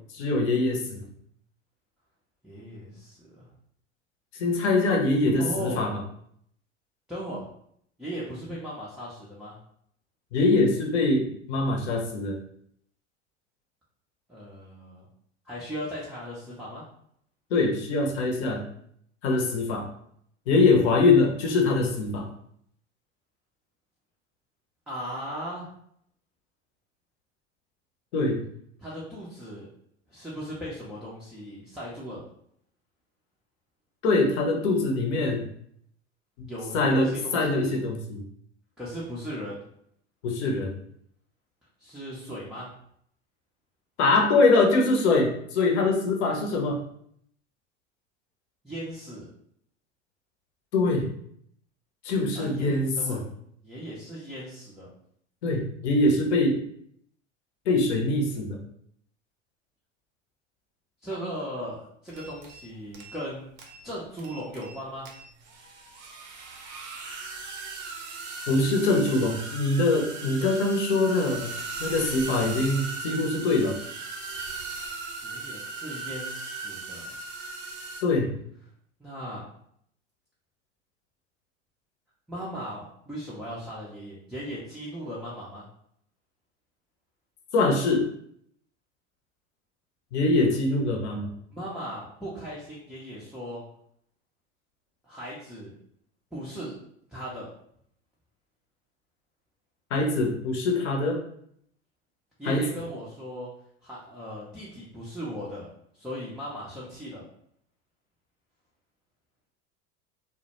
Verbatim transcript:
只有爷爷死了。爷爷死了。先猜一下爷爷的死法吧。等会，爷爷不是被妈妈杀死的吗？爷爷是被妈妈杀死的。呃，还需要再猜他的死法吗？对，需要猜一下他的死法。爷爷怀孕了，就是他的死法。啊？对。他的肚子是不是被什么东西塞住了？对，他的肚子里面塞了塞了一些东西。可是不是人。不是人。是水吗？答对了，就是水。所以他的死法是什么？淹死。对，就是淹死。爷爷是淹死的。对，爷爷是被被水溺死的。这个这个东西跟珍珠龙有关吗？不是珍珠龙，你的你刚刚说的那个死法已经几乎是对了。爷爷是淹死的。对。那妈妈为什么要杀了爷爷？爷爷激怒了妈妈吗？算是。爷爷激怒了妈妈。妈妈不开心，爷爷说孩子不是他的。孩子不是他的。爷爷跟我说，孩呃弟弟不是我的，所以妈妈生气了。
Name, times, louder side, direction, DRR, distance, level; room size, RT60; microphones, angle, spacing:
voice 1, 0.1-1.0 4.4-6.0 10.3-12.4 17.5-18.6 19.2-19.9 20.5-22.3 28.1-28.4 34.0-35.5 36.4-36.5 36.7-38.2 40.2-40.7 44.0-46.8 50.7-51.1 52.0-53.2 55.4-56.6 57.7-58.6 68.5-71.5 71.8-73.8 78.0-78.3 87.5-88.1 90.1-91.3 99.9-101.2 102.4-102.7, left 3 dB, 65° left, 1 dB, 0.7 m, -23 dB
voice 2, 2.4-3.5 5.4-5.8 7.1-7.5 8.0-9.6 14.3-15.0 15.4-16.8 24.9-25.7 28.8-29.7 30.1-32.2 36.5-37.5 38.8-39.6 41.8-42.7 48.6-49.3 52.3-53.3 53.6-54.9 61.0-63.5 63.8-65.1 75.2-77.1 79.0-79.5 82.3-85.6 91.5-93.6 95.0-95.8 96.3-96.8 97.1-97.5 102.4-103.5 103.8-105.7 105.9-107.2, equal, ahead, -7 dB, 0.4 m, -37 dB
sound 1, 62.1-62.6 62.9-63.3 63.6-63.8 64.2-64.8 65.0-78.0, right 3 dB, 65° right, 0.6 m, -38 dB
2.1 x 2.1 x 2.8 m, 0.68 s
hypercardioid pair, 80°, 36 cm